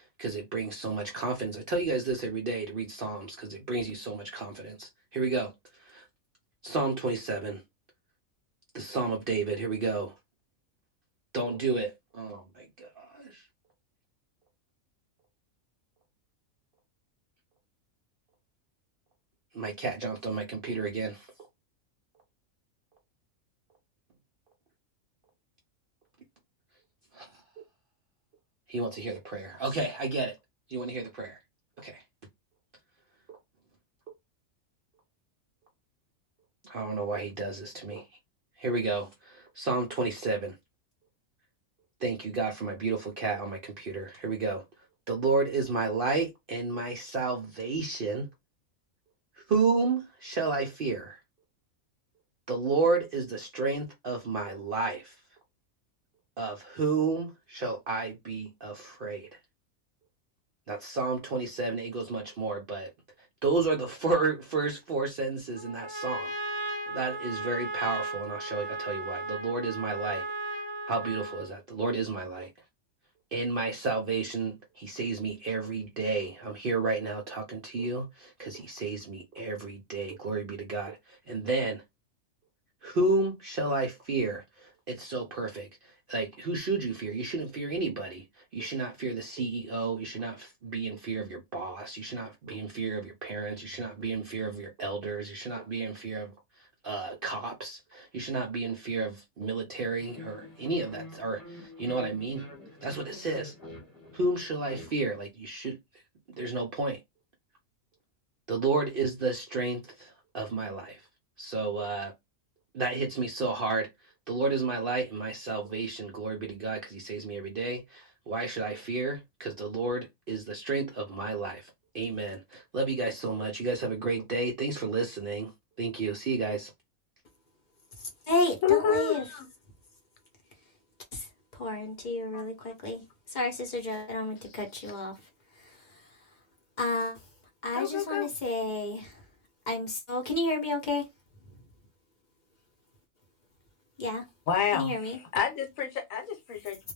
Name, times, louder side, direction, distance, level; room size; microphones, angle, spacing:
voice 1, 0.0-6.1 6.6-7.6 8.7-10.1 11.3-13.5 19.5-21.3 27.1-27.4 28.7-30.4 30.7-31.4 31.8-32.0 33.3-33.4 36.6-38.1 38.6-40.6 42.0-48.3 49.3-51.2 52.5-55.1 56.4-59.4 60.7-62.9 63.2-66.4 66.9-70.3 70.5-72.5 73.3-81.8 82.8-102.5 102.8-103.5 104.1-105.8 106.3-107.0 108.5-111.1 111.4-112.1 112.7-125.5 125.8-126.7, right 3 dB, 60° right, 0.6 m, -32 dB
Trumpet, 65.5-71.5, right 2 dB, 25° right, 0.7 m, -36 dB
sound 1, 100.0-105.2, left 2 dB, 15° left, 0.9 m, -46 dB
voice 2, 128.0-129.3 131.1-135.2 135.5-136.2 136.8-137.2 137.6-139.2 139.7-141.1 144.0-144.3 144.7-145.2, left 2 dB, 45° left, 0.7 m, -32 dB
voice 3, 128.6-129.4 132.3-132.4 137.7-138.3 144.5-146.9, left 8 dB, 75° left, 1.1 m, -29 dB
2.3 x 2.1 x 3.2 m
omnidirectional pair, 1.4 m